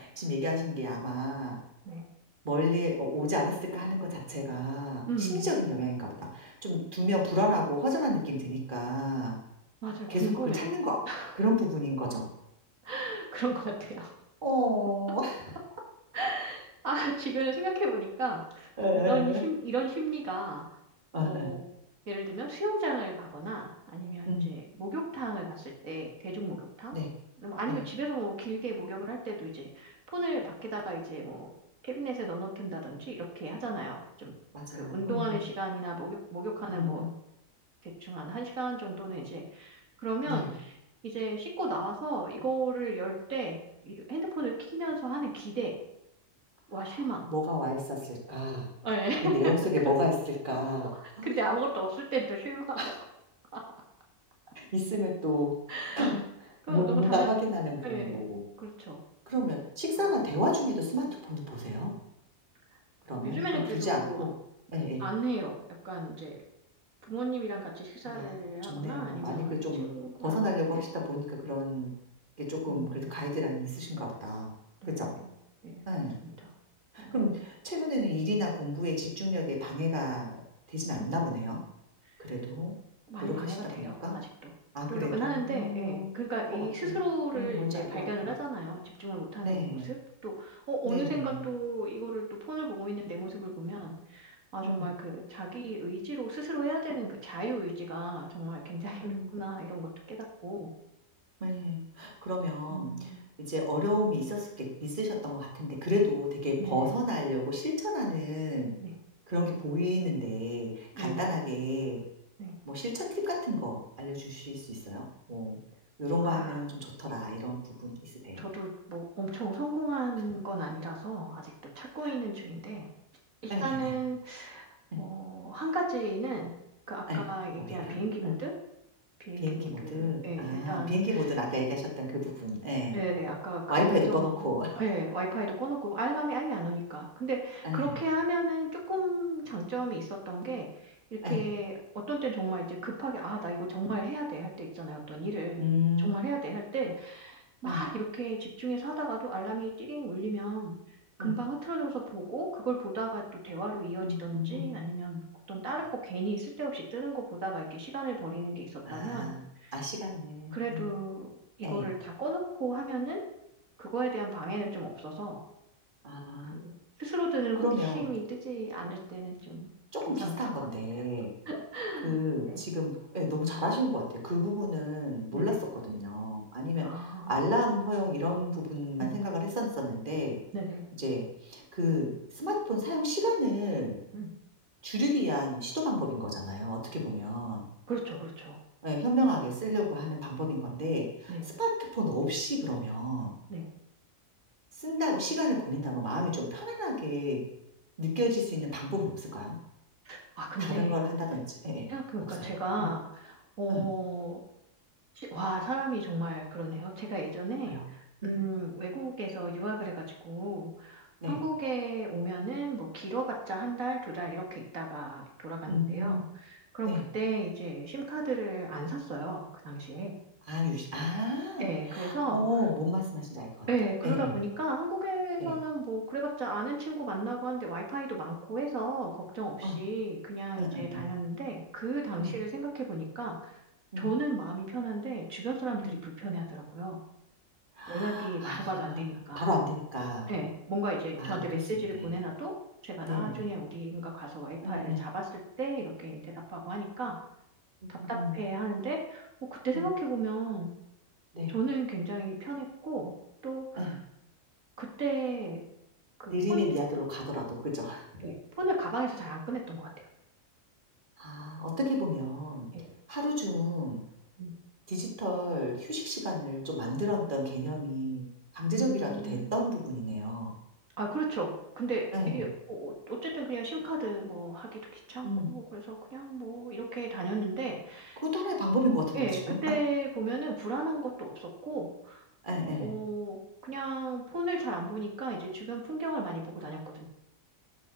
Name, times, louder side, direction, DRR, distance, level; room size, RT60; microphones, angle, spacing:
voice 1, 0.0-1.6 2.4-9.4 10.1-11.0 11.3-12.3 14.4-15.5 18.8-19.4 21.1-21.5 24.3-24.5 26.9-27.1 27.7-27.8 34.5-35.3 36.7-36.9 40.3-40.5 46.8-47.0 47.3-48.7 49.2-50.9 51.2-51.4 52.8-52.9 54.6-55.5 56.0-58.4 59.3-61.9 63.1-63.4 63.8-64.3 64.7-65.0 68.0-68.3 68.6-69.8 70.2-71.9 72.4-74.5 74.8-75.1 75.9-76.2 76.9-80.4 80.7-81.6 82.2-82.7 83.2-84.2 84.7-86.2 86.5-87.0 87.3-88.3 89.4-89.9 90.8-91.4 94.6-94.9 99.0-99.3 101.4-102.9 103.4-108.7 109.3-112.0 112.7-115.6 116.0-118.4 122.0-122.1 123.5-123.8 124.9-125.0 127.1-127.2 127.5-128.3 129.4-133.0 133.7-134.7 137.6-138.0 141.2-141.4 145.6-146.2 147.6-147.8 151.2-151.3 154.0-154.7 158.8-159.4 159.7-160.9 161.6-161.8 166.0-166.6 167.6-168.1 169.9-171.3 172.0-180.4 181.0-184.0 184.8-187.6 188.8-193.3 194.8-197.4 198.0-199.6 200.6-201.9 202.4-202.5 202.8-202.9 203.7-203.8 207.7-207.8 211.2-211.4 215.7-216.2 216.8-217.0 220.5-221.6 221.9-223.7 224.0-224.3 225.4-225.5 229.6-229.8 230.6-231.0 232.2-232.3 233.9-234.1 235.8-235.9 237.8-239.0 239.3-240.3 241.2-241.6 241.9-242.1 243.0-243.5 244.6-245.0 247.8-248.3 249.7-249.9 251.3-251.5 253.8-253.9 256.3-258.1 261.2-262.7 263.1-264.0 264.9-268.3 268.5-270.5 272.1-272.4 275.2-275.5 278.2-279.7 282.4-282.9, left 1 dB, 40° right, 0 dB, 2.4 m, -31 dB
voice 2, 5.1-5.5 9.8-10.7 11.1-11.3 12.8-14.1 16.1-18.7 18.9-20.6 21.2-21.6 22.1-27.0 27.4-31.5 31.8-34.3 34.7-37.1 37.8-40.7 41.0-43.6 43.8-45.8 46.7-47.3 48.8-49.5 49.9-50.0 50.5-50.6 50.9-52.8 53.5-53.6 55.7-56.2 56.7-57.3 57.8-58.3 58.6-59.0 60.0-60.1 61.1-61.2 63.2-64.3 65.0-66.4 67.1-70.8 72.7-73.1 74.8-75.3 75.6-75.9 76.2-76.5 77.0-77.2 81.0-81.2 83.1-84.5 84.9-90.0 90.2-100.7 102.7-103.2 106.6-107.0 108.8-108.9 110.9-111.4 112.4-112.6 116.2-116.6 118.4-122.9 123.4-124.7 125.0-126.5 126.9-128.5 129.2-131.2 132.9-145.6 146.0-150.8 151.2-159.3 159.6-159.7 160.5-161.3 161.6-163.2 163.8-165.4 166.5-166.7 167.0-167.6 167.9-169.7 170.2-170.5 170.9-171.0 171.5-172.2 172.5-172.6 175.3-175.6 176.8-177.4 179.0-179.2 180.5-180.8 184.1-184.3 187.9-188.6 191.3-191.5 193.5-193.7 200.1-200.9 201.9-204.4 205.2-220.1 221.0-221.1 221.6-222.4 223.7-233.6 234.0-237.0 237.9-239.4 240.3-242.5 242.8-247.2 247.9-249.2 249.5-250.7 251.5-253.1 253.4-254.0 254.8-255.6 256.2-256.6 258.2-259.9 262.7-262.8 264.4-264.5 268.8-269.7 271.0-278.2 279.1-282.2 282.8-287.1, right 2 dB, 85° right, 1 dB, 2.5 m, -35 dB
12.0 x 6.3 x 6.9 m, 0.84 s
omnidirectional pair, 1.4 m